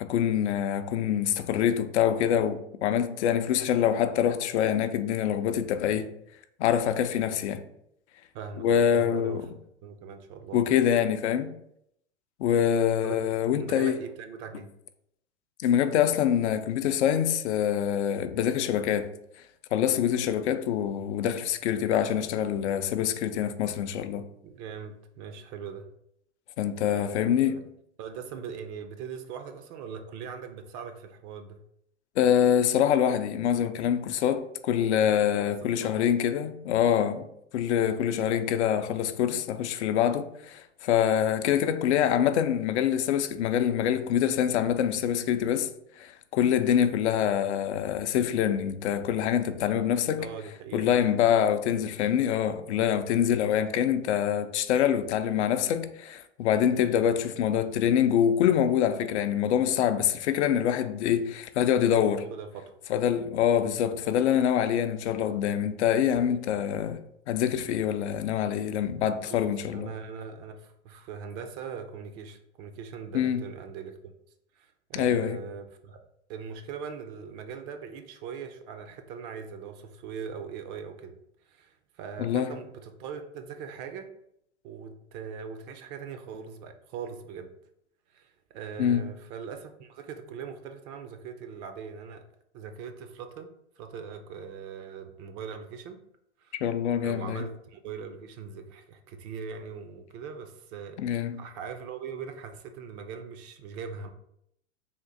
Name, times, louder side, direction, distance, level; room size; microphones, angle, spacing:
voice 1, 0.0-6.1 6.6-7.6 8.6-9.4 10.5-11.5 12.4-14.0 15.6-19.1 19.7-24.2 26.6-27.6 32.2-37.3 37.5-45.7 46.0-50.3 50.7-62.3 62.9-67.0 67.3-69.9 73.1-73.4 74.9-75.4 82.2-82.5 88.8-89.1 96.6-97.4 101.0-101.4, left 9 dB, 70° left, 0.5 m, -25 dB
voice 2, 8.3-9.4 9.8-10.6 13.0-13.3 13.5-14.7 24.4-25.9 26.9-27.6 28.0-31.6 35.2-36.1 50.2-51.0 53.6-53.7 62.3-62.7 69.2-74.1 74.6-76.0 76.3-81.2 81.5-84.1 84.6-87.5 88.1-92.2 92.5-96.0 96.4-96.6 97.0-104.1, right 6 dB, 40° right, 0.5 m, -41 dB
3.6 x 2.4 x 3.8 m
hypercardioid pair, 110°, 36 cm